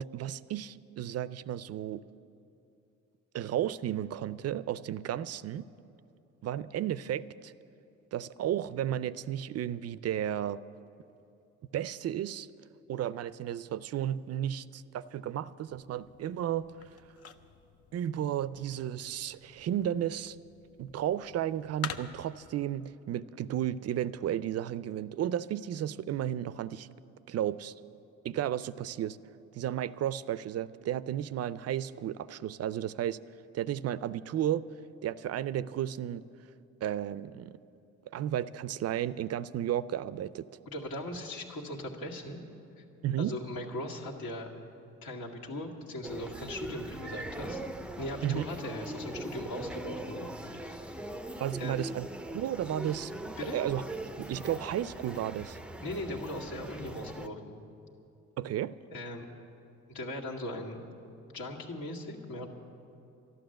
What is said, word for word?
Was ich, sage ich mal so, rausnehmen konnte aus dem Ganzen, war im Endeffekt, dass auch wenn man jetzt nicht irgendwie der Beste ist oder man jetzt in der Situation nicht dafür gemacht ist, dass man immer über dieses Hindernis draufsteigen kann und trotzdem mit Geduld eventuell die Sache gewinnt. Und das Wichtigste ist, dass du immerhin noch an dich glaubst. Egal, was so passiert. Dieser Mike Ross beispielsweise, der hatte nicht mal einen Highschool-Abschluss. Also das heißt, der hat nicht mal ein Abitur. Der hat für eine der größten ähm, Anwaltskanzleien in ganz New York gearbeitet. Gut, aber da muss ich dich kurz unterbrechen. Mhm. Also Mike Ross hat ja kein Abitur, beziehungsweise auch kein Studium, wie du gesagt hast. Nee, Abitur mhm. hatte er, ist aus dem Studium rausgekommen. Also war das Abitur oder war das... Also ich glaube Highschool war das. Nee, nee, der wurde aus der Uni rausgeworfen. Okay. Ähm, der war ja dann so ein Junkie-mäßig, mehr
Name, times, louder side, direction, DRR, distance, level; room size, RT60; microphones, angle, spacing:
voice 1, 0.0-2.0 3.3-5.6 6.4-7.5 8.1-10.6 11.7-12.5 12.9-16.6 17.9-20.4 20.8-26.9 27.3-27.7 28.2-29.2 29.5-33.2 33.5-34.6 35.0-36.2 36.8-37.5 38.1-40.5 43.0-43.4 48.2-48.4 51.4-52.1 52.3-53.1 53.5-53.8 54.2-55.6 58.4-58.8, right 11 dB, 55° right, 17 dB, 0.5 m, -33 dB
sound 1, 15.7-22.5, left 7 dB, 55° left, 0.7 m, -47 dB
voice 2, 40.7-42.4 42.8-42.9 43.2-44.5 45.0-47.6 48.0-51.0 51.6-51.8 53.4-53.6 55.8-57.6 58.9-59.3 59.9-60.8 61.3-62.5, left 1 dB, 75° left, -2 dB, 2.1 m, -39 dB
sound 2, 46.0-57.3, right 1 dB, 5° right, 0.5 m, -41 dB
12.5 x 11.5 x 7.7 m, 2.8 s
cardioid pair, 90°, 30 cm